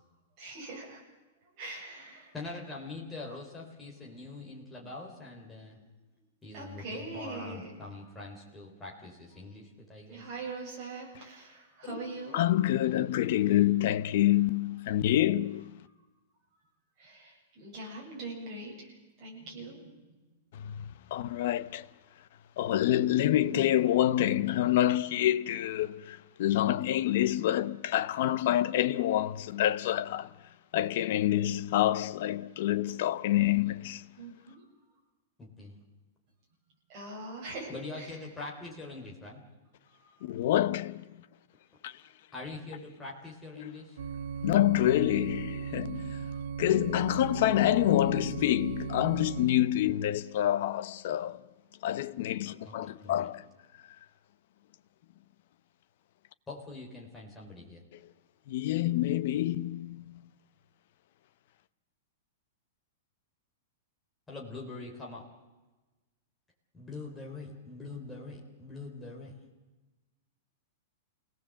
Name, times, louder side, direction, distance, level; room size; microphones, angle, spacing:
voice 1, 0.4-1.0 1.6-2.4 5.8-5.9 6.5-7.8 10.1-12.4 17.0-19.9 34.2-34.6 36.9-38.2 40.0-40.1, right 3 dB, 25° right, 7.4 m, -42 dB
voice 2, 2.3-5.8 6.4-10.3 35.4-35.8 37.7-39.4 42.3-44.0 52.6-53.3 56.5-57.8 64.3-65.2 66.7-69.4, left 3 dB, 10° left, 3.6 m, -43 dB
voice 3, 12.3-15.8 20.5-21.9 22.6-30.3 30.7-34.0 40.2-41.2 41.8-41.9 43.6-43.8 44.4-46.3 46.6-51.4 51.8-53.4 58.5-60.3, left 13 dB, 45° left, 0.8 m, -27 dB
sound 1, 44.0-49.5, right 6 dB, 85° right, 1.5 m, -37 dB
27.5 x 18.5 x 7.7 m
supercardioid pair, 180°, 0 cm